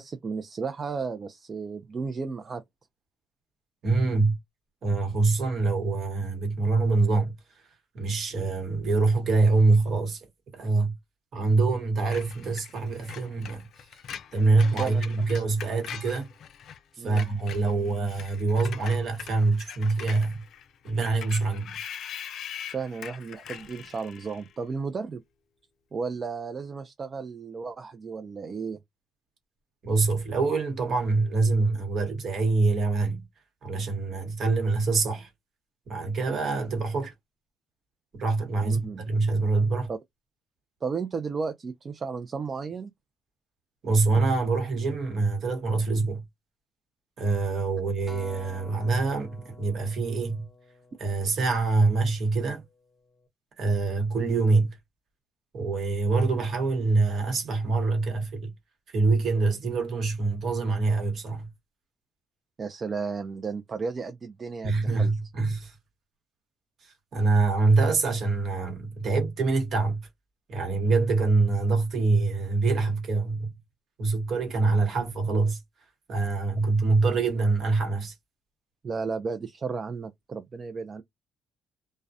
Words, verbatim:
اتمسك من السباحة بس بدون جيم حتى. امم آه، خصوصا لو آه، بيتمرنوا بنظام، مش آه، بيروحوا كده يعوموا خلاص يعني. آه، عندهم، انت عارف انت السباحة بيبقى فيهم تمرينات لا معينة وكده وسباقات وكده. لا. فلو آه، بيواظبوا عليها، لا فعلا بتشوف نتيجة بتبان عليهم بسرعة جدا. فعلا الواحد محتاج يمشي على نظام. طب المدرب ولا لازم اشتغل لوحدي ولا ايه؟ بص، هو في الأول طبعا لازم مدرب زي أي لعبة تانية علشان تتعلم الأساس صح. بعد كده بقى تبقى حر براحتك بقى، عايز مم. مدرب مش عايز مدرب براحتك. طب طب انت دلوقتي بتمشي على نظام معين؟ بص، وأنا بروح الجيم آه، ثلاث مرات في الأسبوع. آه وبعدها بيبقى فيه إيه، آه ساعة مشي كده آه كل يومين. وبرضه بحاول آه، أسبح مرة كده في ال... في الويكند، بس دي برضه مش منتظم عليها قوي بصراحة. يا سلام، ده انت رياضي قد الدنيا يا ابن خالتي. انا عملتها بس عشان آه، تعبت من التعب. يعني بجد كان ضغطي آه، بيلعب كده، وسكري كان على الحافة خلاص، فكنت مضطر جدا ألحق نفسي. لا لا، بعد الشر عنك، ربنا يبعد عنك.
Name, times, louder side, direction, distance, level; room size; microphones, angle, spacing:
voice 1, 0.0-2.6 14.8-15.0 17.0-17.3 22.7-25.2 25.9-28.8 38.6-39.0 39.9-40.0 40.8-42.9 62.6-65.1 78.8-81.0, right 5 dB, 40° right, 0.3 m, -33 dB
voice 2, 3.8-4.4 4.8-7.3 7.9-10.3 10.5-10.9 11.3-13.6 14.3-16.3 17.0-20.4 20.8-21.8 29.8-33.2 33.6-35.3 35.9-37.1 38.1-39.9 43.8-46.2 47.2-50.5 51.0-52.6 53.6-54.8 55.5-58.5 58.9-61.5 64.6-65.7 67.1-70.0 70.5-73.6 74.0-75.6 76.1-78.1, right 3 dB, 60° right, 1.0 m, -25 dB
Screech, 12.1-16.8 17.1-24.5, left 8 dB, 65° left, 0.4 m, -42 dB
Acoustic guitar, 48.1-52.5 53.1-53.3, left 3 dB, ahead, 0.9 m, -50 dB
2.2 x 2.1 x 2.6 m
cardioid pair, 85°, 0 cm